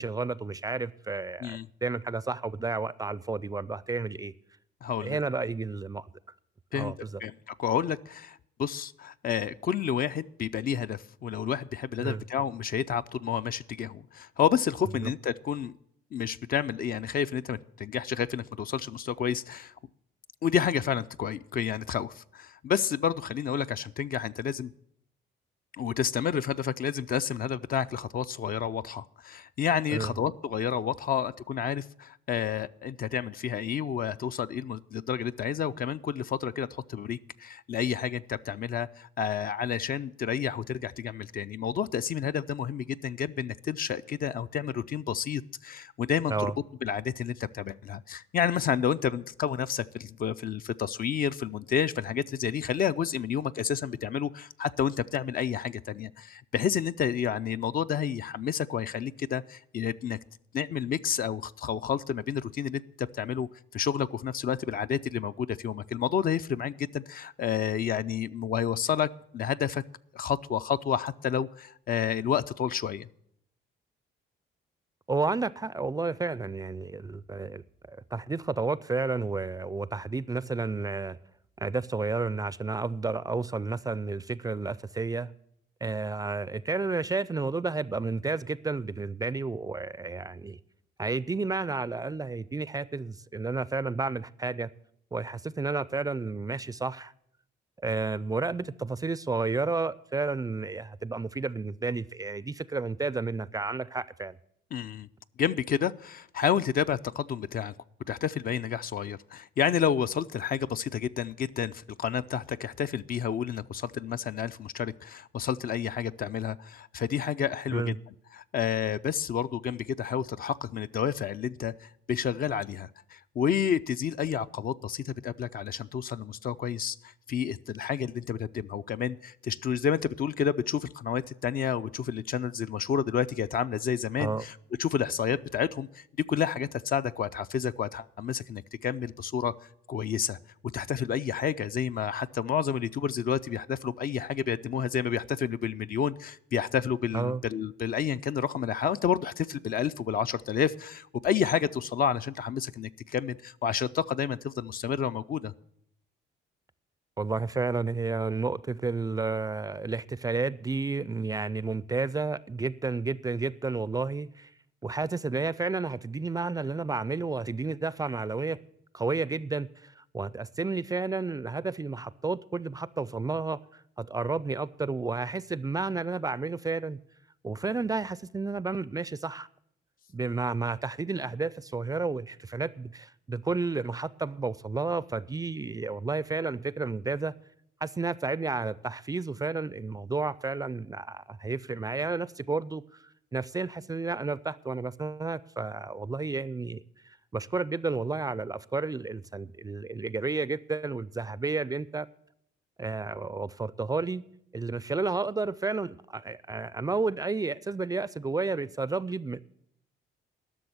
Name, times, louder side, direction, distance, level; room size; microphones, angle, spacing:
voice 1, 0.0-4.3 5.0-6.1 6.7-7.2 12.0-12.2 15.0-15.1 29.9-30.1 46.3-46.5 75.1-81.2 81.6-85.3 85.8-90.6 91.0-94.7 95.1-97.1 97.8-104.4 117.7-118.0 134.2-134.4 147.1-147.4 157.2-164.5 164.8-168.6 168.9-177.0 177.4-179.5 180.1-187.3 187.8-202.1 202.8-204.2 204.5-209.4, right 3 dB, 20° right, 0.4 m, -31 dB
voice 2, 4.8-5.2 6.7-6.9 7.2-15.7 16.1-19.7 20.4-24.7 25.7-46.5 46.8-60.2 60.5-69.8 70.1-73.1 104.7-105.1 105.4-107.7 108.1-117.9 118.3-134.5 134.8-139.5 139.9-140.4 140.7-155.5, left 8 dB, 45° left, 0.4 m, -30 dB
12.0 x 6.2 x 8.4 m
cardioid pair, 90°, 20 cm